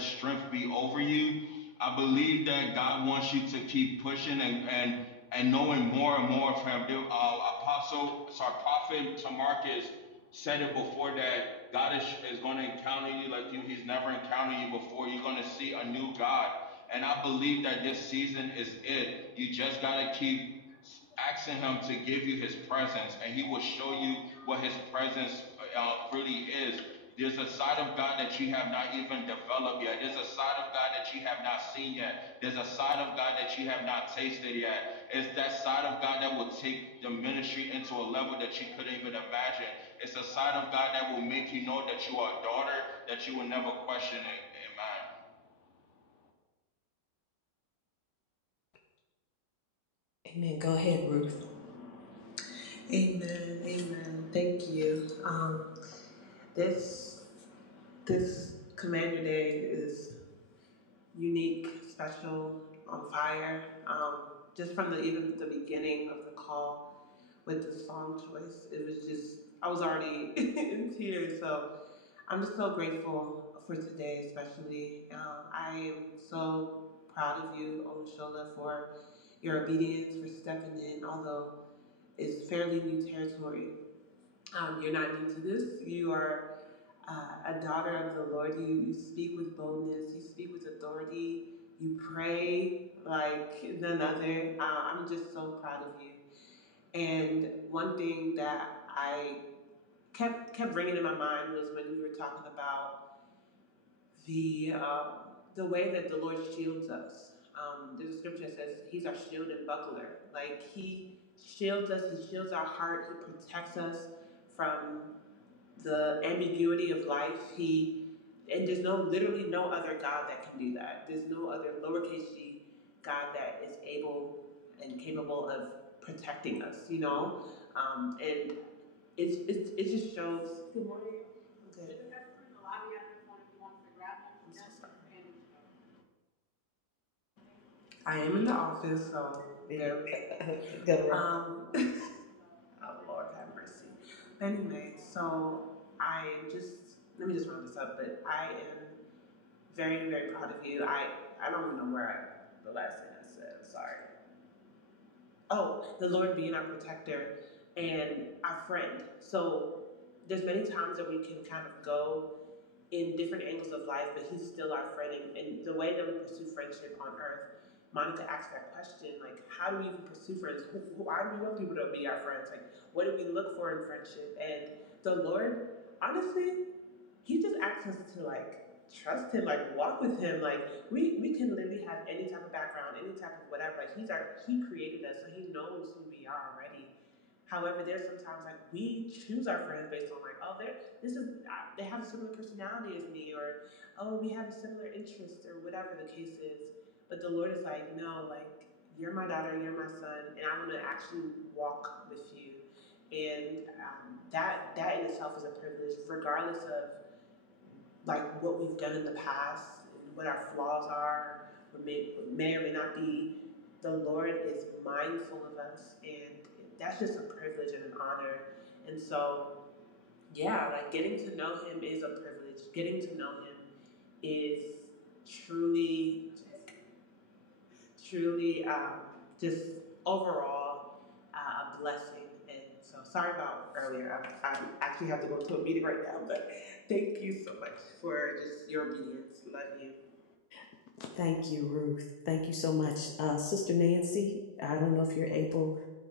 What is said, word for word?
strength be over you. I believe that God wants you to keep pushing and and and knowing more and more of Him. Uh, Apostle, sorry, Prophet Tamarcus said it before that God is, is going to encounter you like you, He's never encountered you before. You're going to see a new God. And I believe that this season is it. You just got to keep asking Him to give you His presence, and He will show you what His presence uh, really is. There's a side of God that you have not even developed yet. There's a side of God that you have not seen yet. There's a side of God that you have not tasted yet. It's that side of God that will take the ministry into a level that you couldn't even imagine. It's a side of God that will make you know that you are a daughter, that you will never question it. Amen. Amen. Go ahead, Ruth. Amen. Amen. Thank you. Um, this this Commander Day is unique, special, on fire. Um, just from the even the beginning of the call with the song choice, it was just I was already in tears. So I'm just so grateful for today, especially. Um, I am so proud of you, Olushola, for your obedience, for stepping in, although it's fairly new territory. Um, you're not new to this. You are uh, a daughter of the Lord. You, you speak with boldness. You speak with authority. You pray like none other. Uh, I'm just so proud of you. And one thing that I kept kept bringing in my mind was when we were talking about the um, the way that the Lord shields us. Um, there's a scripture that says He's our shield and buckler. Like He shields us. He shields our heart. He protects us from the ambiguity of life. He and there's no literally no other God that can do that. There's no other lowercase g God that is able and capable of protecting us. You know, um, and it's it it just shows. Good morning. Okay. I'm so sorry. I am in the office, so yeah. um, oh Lord have mercy. Anyway, so I just let me just round this up. But I am very, very proud of you. I I don't even know where I the last thing I said. I'm sorry. Oh, the Lord being our protector and our friend. So there's many times that we can kind of go in different angles of life, but He's still our friend. And, and the way that we pursue friendship on earth, Monica asked that question, like, how do we even pursue friends? Why do we want people to be our friends? Like, what do we look for in friendship? And the Lord, honestly, He just asks us to, like, trust Him, like, walk with Him. Like, we, we can literally have any type of background, any type of whatever. Like, He's our, He created us, so He knows who we are already. However, there's sometimes, like, we choose our friends based on, like, oh, they're, this is, they have a similar personality as me, or, oh, we have a similar interest, or whatever the case is. But the Lord is like, no, like, you're my daughter, you're my son, and I'm going to actually walk with you. And um, that that in itself is a privilege, regardless of, like, what we've done in the past, and what our flaws are, or may, may or may not be. The Lord is mindful of us, and that's just a privilege and an honor. And so, yeah, like, getting to know Him is a privilege. Getting to know Him is truly... Truly, um, just overall uh, a blessing. And so, sorry about earlier. I, I actually have to go to a meeting right now, but thank you so much for just your obedience. Love you. Thank you, Ruth. Thank you so much. Uh, Sister Nancy, I don't know if you're able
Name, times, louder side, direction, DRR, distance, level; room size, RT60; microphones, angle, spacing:
voice 1, 0.0-4.9 5.3-9.9 10.3-11.4 11.7-19.1 19.4-20.4 20.8-45.1, left 4 dB, 45° left, 3 dB, 1.3 m, -33 dB
voice 2, 50.2-51.3 139.7-139.9 140.4-141.1 240.5-240.6 241.2-245.7, left 6 dB, 65° left, 2 dB, 1.3 m, -31 dB
voice 3, 50.8-60.2 61.1-62.5 62.9-64.3 64.6-66.8 67.1-69.4 69.6-72.0 72.3-73.3 73.7-76.7 77.1-81.5 82.2-83.7 84.5-86.4 87.0-91.4 91.8-99.4 100.1-102.9 104.2-111.0 111.4-115.4 115.8-118.0 118.4-122.6 123.0-124.3 124.8-125.7 126.0-128.7 129.2-131.3 131.6-135.7 137.4-140.4 140.6-149.3 149.7-159.7 160.2-162.2 162.9-167.4 167.9-175.6 175.9-176.6 177.2-178.5 178.9-186.9 187.5-190.7 191.0-196.6 197.1-198.5 198.9-206.9 207.6-219.5 220.0-223.9 224.2-224.9 225.3-227.0 227.3-227.4 227.7-240.0, left 1 dB, 85° left, 2 dB, 1.9 m, -36 dB
12.5 x 5.5 x 4.8 m, 1.1 s
omnidirectional pair, 1.8 m